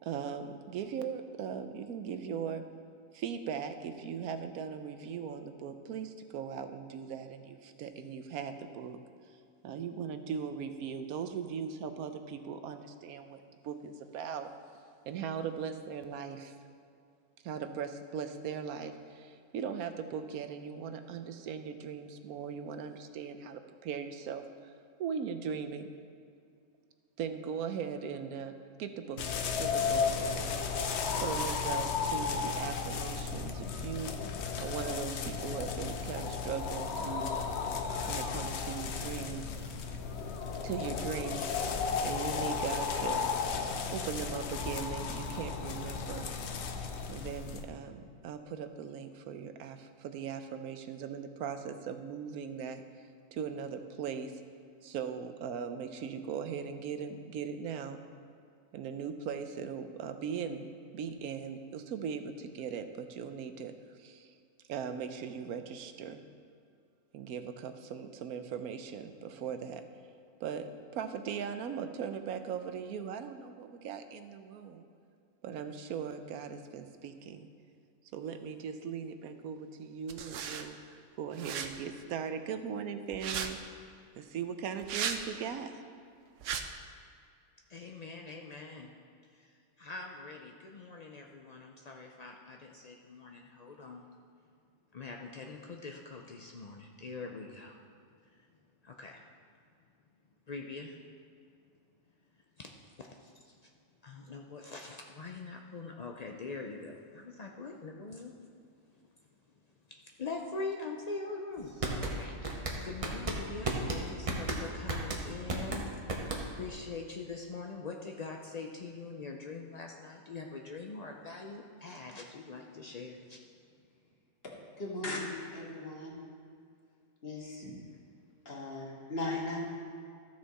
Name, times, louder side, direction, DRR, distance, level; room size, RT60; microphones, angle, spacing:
voice 1, 0.0-2.6 3.1-9.0 9.6-14.5 15.1-16.5 17.4-24.7 25.0-25.9 27.2-28.5 28.8-29.2 29.6-30.6 31.2-34.1 34.6-37.3 38.1-39.5 40.5-43.2 43.9-46.3 47.1-52.8 53.3-54.3 54.8-58.0 58.7-63.7 64.0-64.3 64.7-66.2 67.1-69.8 70.4-74.9 75.4-77.5 78.1-83.6 84.2-85.8, right 7 dB, 85° right, 8 dB, 1.1 m, -39 dB
sound 1, 29.2-47.6, left 5 dB, 60° left, 0.8 m, -34 dB
sound 2, 80.1-80.6 81.4-81.7 83.1-83.5 84.8-85.2 86.4-86.6, right 7 dB, 65° right, 0.9 m, -35 dB
voice 2, 87.7-88.9 89.3-94.1 94.9-97.8 98.3-98.5 98.8-99.2 100.5-101.0 102.6-103.7 104.0-108.3 108.9-109.0 109.9-123.4, left 3 dB, 75° left, 1 dB, 0.3 m, -43 dB
sound 3, 111.6-116.8, right 2 dB, 30° right, 0.9 m, -34 dB
voice 3, 124.8-126.2 127.2-127.7 128.5-129.6, left 2 dB, 45° left, -3 dB, 1.8 m, -37 dB
13.5 x 6.4 x 4.1 m, 2.4 s
omnidirectional pair, 1.5 m